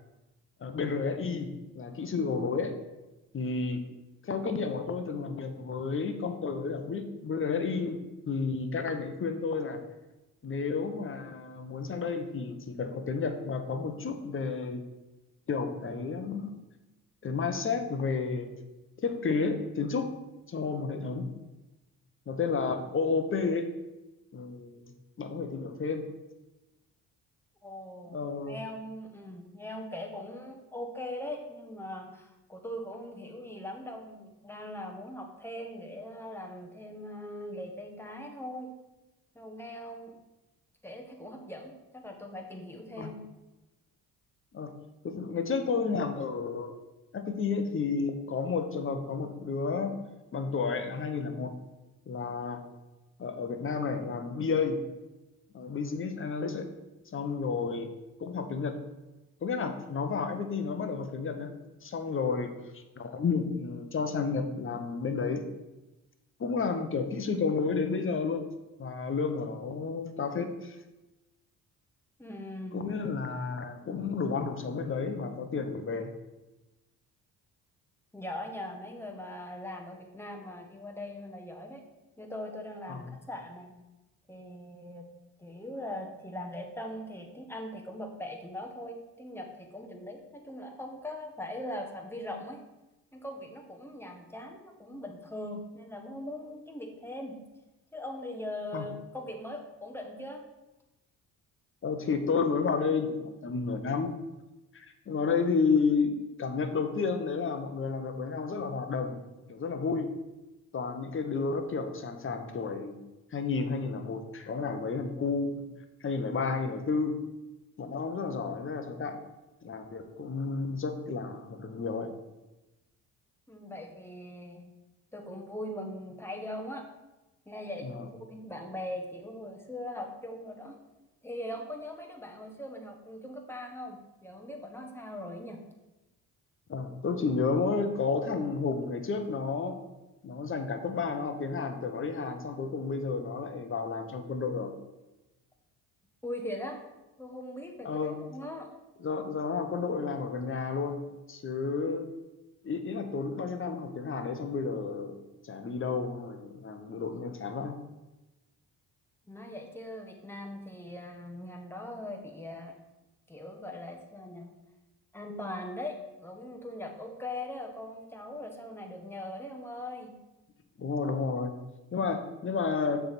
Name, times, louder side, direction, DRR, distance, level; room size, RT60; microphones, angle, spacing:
voice 1, 0.6-2.8 3.3-3.8 4.2-8.0 8.3-9.8 10.4-14.8 15.5-16.6 17.2-18.5 19.0-20.1 20.5-21.3 22.3-23.7 24.3-24.9 25.2-26.1 28.1-28.6 43.0-43.1 44.5-44.7 45.0-46.7 47.1-49.9 50.3-51.5 52.1-52.6 53.2-54.8 55.5-56.7 57.1-57.9 58.2-58.8 59.4-61.5 61.8-65.4 66.4-68.4 68.8-70.8 72.7-76.1 82.9-83.1 98.7-98.9 101.8-104.1 104.7-106.1 106.4-109.2 109.5-110.1 110.7-113.0 113.3-115.7 116.0-117.2 117.8-119.2 119.6-122.1 127.8-128.0 136.7-139.7 140.2-144.7 147.8-148.1 149.0-151.0 151.3-152.1 152.6-155.2 155.4-157.8 170.8-171.6 171.9-173.0, left 5 dB, 35° left, 7 dB, 0.9 m, -31 dB
voice 2, 27.6-38.7 39.3-40.2 40.8-43.2 72.2-72.9 78.1-81.8 82.2-83.7 84.3-85.0 85.4-92.6 93.1-97.4 97.9-100.4 123.5-124.6 125.1-126.9 127.5-130.8 131.2-135.6 146.2-146.8 147.2-148.7 159.3-162.7 163.3-164.5 165.1-170.1, left 1 dB, 5° left, 2 dB, 1.3 m, -40 dB
6.7 x 3.5 x 5.8 m, 1.0 s
supercardioid pair, 75°, 37 cm